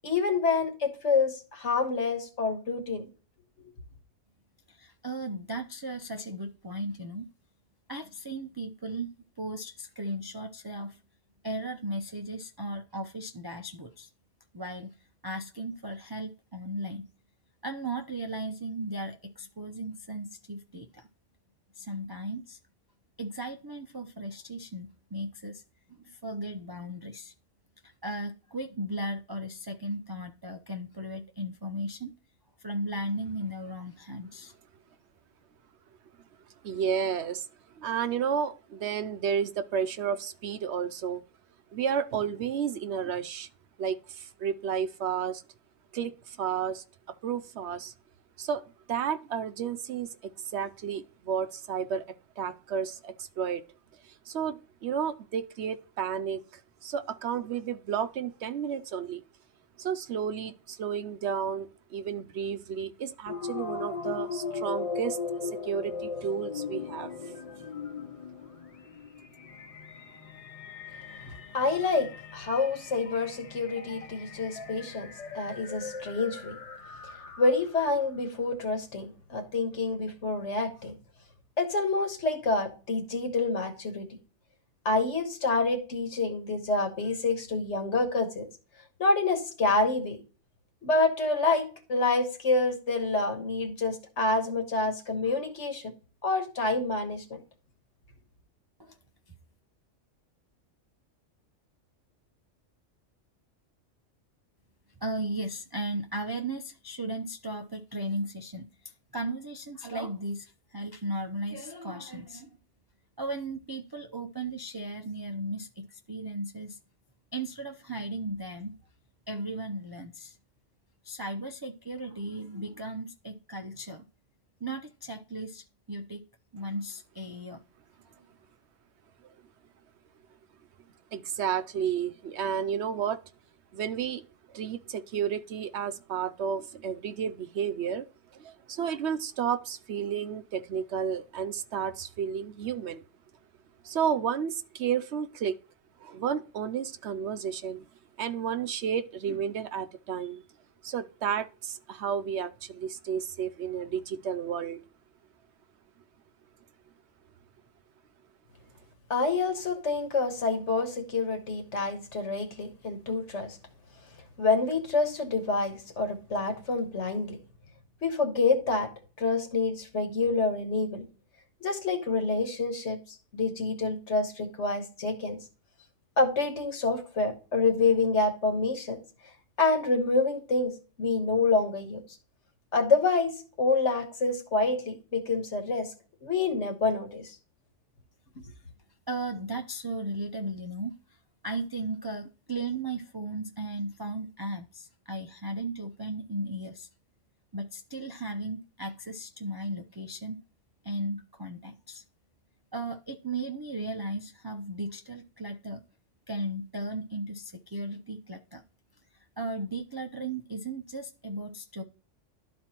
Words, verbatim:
even when it feels harmless or routine. Uh, that's uh, such a good point, you know. I've seen people post screenshots of error messages or office dashboards while asking for help online and not realizing they are exposing sensitive data. Sometimes excitement for frustration makes us forget boundaries. A quick blur or a second thought uh, can prevent information from landing in the wrong hands. Yes, and you know, then there is the pressure of speed also. We are always in a rush, like f- reply fast, click fast, approve fast. So that urgency is exactly what cyber attackers exploit. So, you know, they create panic. So account will be blocked in ten minutes only. So slowly slowing down, even briefly, is actually one of the strongest security tools we have. I like how cybersecurity teaches patience uh, is a strange way. Verifying before trusting, uh, thinking before reacting. It's almost like a digital maturity. I have started teaching these uh, basics to younger cousins, not in a scary way, but uh, like life skills they'll uh, need just as much as communication or time management. Uh, yes, and awareness shouldn't stop at training session. Conversations like this help normalize cautions. Uh, When people openly share near miss experiences instead of hiding them, everyone learns. Cybersecurity becomes a culture, not a checklist you tick once a year. Exactly. And you know what? When we treat security as part of everyday behavior, so it will stops feeling technical and starts feeling human. So, one careful click, one honest conversation, and one shared reminder at a time. So, that's how we actually stay safe in a digital world. I also think uh, cybersecurity ties directly into trust. When we trust a device or a platform blindly, we forget that trust needs regular renewal. Just like relationships, digital trust requires check ins, updating software, reviewing app permissions, and removing things we no longer use. Otherwise, old access quietly becomes a risk we never notice. Uh, that's so relatable, you know. I think uh, cleaned my phones and found apps I hadn't opened in years, but still having access to my location and contacts. Uh, it made me realize how digital clutter can turn into security clutter. Uh, decluttering isn't just about stuff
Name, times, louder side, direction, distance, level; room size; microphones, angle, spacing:
voice 1, 0.0-3.1 71.2-76.6 77.4-81.0 81.6-84.1 84.8-88.5 89.0-90.2 90.8-95.9 96.2-97.4 159.1-163.6 164.4-167.4 168.0-168.9 169.2-171.1 171.6-175.4 176.2-179.0 179.2-179.3 179.6-180.7 181.0-182.0 182.7-185.9 186.2-187.4, left 3 dB, 65° left, 1.6 m, -27 dB
voice 2, 4.7-7.3 7.9-9.1 9.4-11.0 11.4-14.1 14.5-15.0 15.2-17.1 17.6-21.1 21.8-22.6 23.2-25.6 25.9-27.3 28.0-32.1 32.6-34.5 98.8-98.9 99.3-99.4 105.0-112.5 113.2-116.8 117.3-118.8 119.3-120.4 121.0-124.1 124.6-126.2 126.5-127.6 128.2-128.3 189.1-190.9 191.4-196.9 197.5-200.4 200.8-202.0 202.7-205.8 206.3-208.6 209.4-211.8, right 1 dB, 35° right, 0.4 m, -36 dB
voice 3, 36.6-37.5 37.8-41.2 41.7-43.5 43.8-45.4 45.9-46.8 47.2-47.9 48.4-48.6 48.9-52.0 52.4-53.6 54.0-59.2 59.8-67.1 131.1-133.2 133.7-138.0 138.3-143.0 143.8-145.5 146.0-147.8 148.2-150.4 150.8-154.8, right 8 dB, 65° right, 0.8 m, -32 dB
sound 1, 63.3-77.8, left 5 dB, 50° left, 0.4 m, -39 dB
12.5 x 4.2 x 2.9 m
omnidirectional pair, 1.3 m